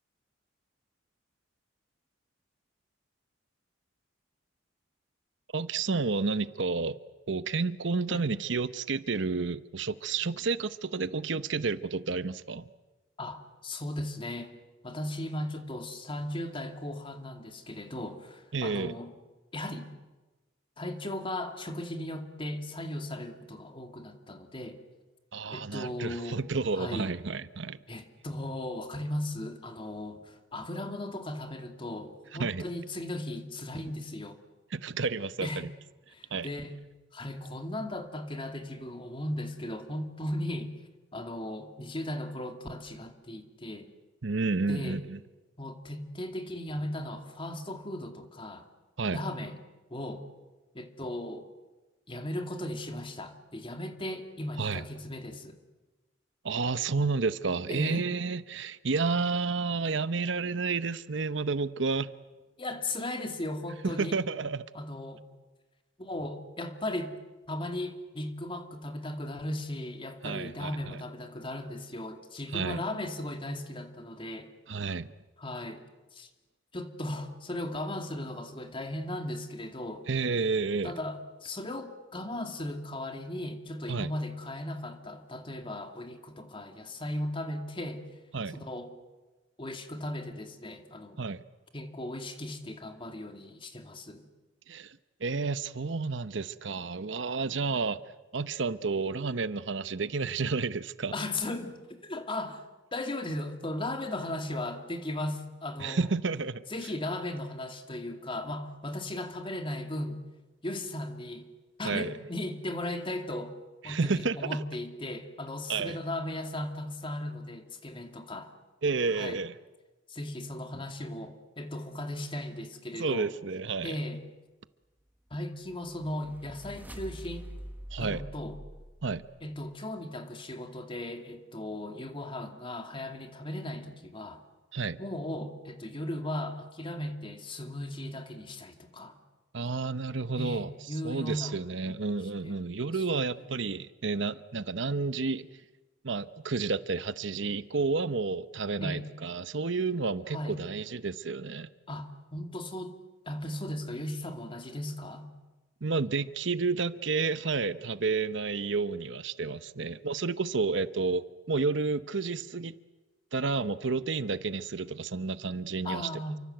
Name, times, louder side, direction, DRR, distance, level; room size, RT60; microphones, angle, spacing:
voice 1, 5.5-6.9 7.3-12.7 18.5-19.0 25.3-27.8 32.4-32.6 34.7-35.7 36.3-36.5 44.2-45.2 49.0-49.2 54.6-54.8 56.4-62.1 63.8-64.7 70.2-71.0 72.5-72.8 74.7-75.1 80.1-80.9 83.9-84.1 88.3-88.6 91.2-91.4 94.7-98.0 98.3-101.1 105.8-106.6 111.8-112.1 113.8-114.4 115.7-116.0 118.8-119.5 123.0-123.9 127.9-128.2 129.0-129.2 134.7-135.0 139.5-140.7 141.0-145.5 146.0-151.7 155.8-162.8 163.3-166.1, right 4 dB, 70° right, 15 dB, 0.9 m, -31 dB
voice 2, 13.2-14.5 14.8-19.2 19.5-19.9 20.8-24.8 25.5-27.1 27.9-34.4 35.4-35.6 36.1-36.7 37.1-40.7 41.1-43.9 44.7-45.0 45.6-48.7 49.1-49.6 49.9-50.3 50.7-51.5 52.1-55.6 57.7-58.1 62.6-64.2 64.7-65.2 66.0-67.2 67.5-74.5 75.4-75.9 76.1-76.3 76.7-80.1 80.8-88.0 88.5-89.0 89.6-91.2 91.7-94.2 101.1-102.6 102.9-106.1 106.7-110.2 110.6-111.5 111.8-113.5 113.8-118.5 119.1-119.4 120.1-123.3 123.8-124.2 125.3-127.5 128.0-128.6 129.4-134.4 135.0-139.2 140.3-141.6 141.9-142.0 142.4-143.0 143.4-143.5 148.8-149.1 150.3-150.6 151.9-152.9 153.3-155.3 159.8-160.0 165.8-166.4, left 1 dB, 25° left, 7 dB, 2.3 m, -37 dB
sound 1, 125.6-129.6, equal, 10° right, 1.4 m, -45 dB
29.0 x 24.5 x 7.9 m, 1.2 s
head